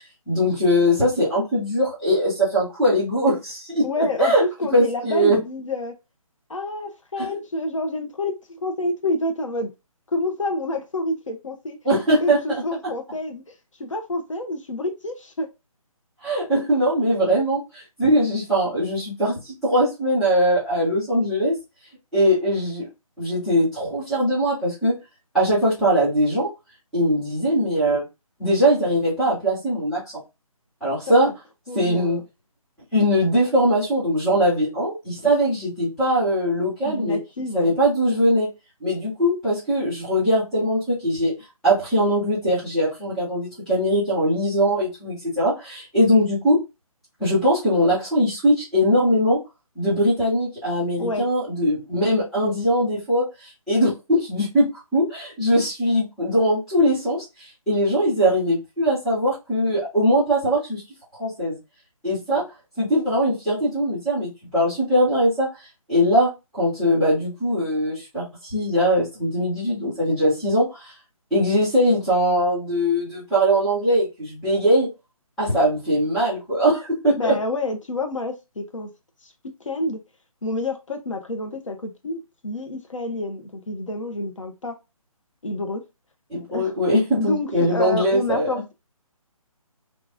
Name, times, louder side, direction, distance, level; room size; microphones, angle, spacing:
voice 1, 0.3-3.8 4.2-4.4 4.7-5.4 11.8-12.4 16.2-21.6 22.1-22.9 23.2-24.9 25.3-26.5 26.9-28.0 28.4-30.0 30.8-31.3 31.7-32.2 32.9-37.2 37.5-38.5 38.8-41.3 41.6-46.6 47.2-49.4 49.8-60.8 61.1-61.6 62.0-62.4 62.8-65.5 65.9-70.9 71.3-74.9 75.4-77.3 86.3-88.5, equal, ahead, 0.3 m, -21 dB
voice 2, 3.8-6.0 6.5-9.7 10.1-11.8 12.2-13.4 13.8-15.5 31.1-31.2 31.7-32.2 36.8-37.7 51.0-51.3 77.1-78.9 79.2-79.3 79.6-80.0 80.4-84.8 85.4-85.8 86.5-86.7 87.2-88.7, left 2 dB, 60° left, 0.9 m, -28 dB
3.0 x 2.5 x 3.5 m
figure-of-eight pair, 145°, 18 cm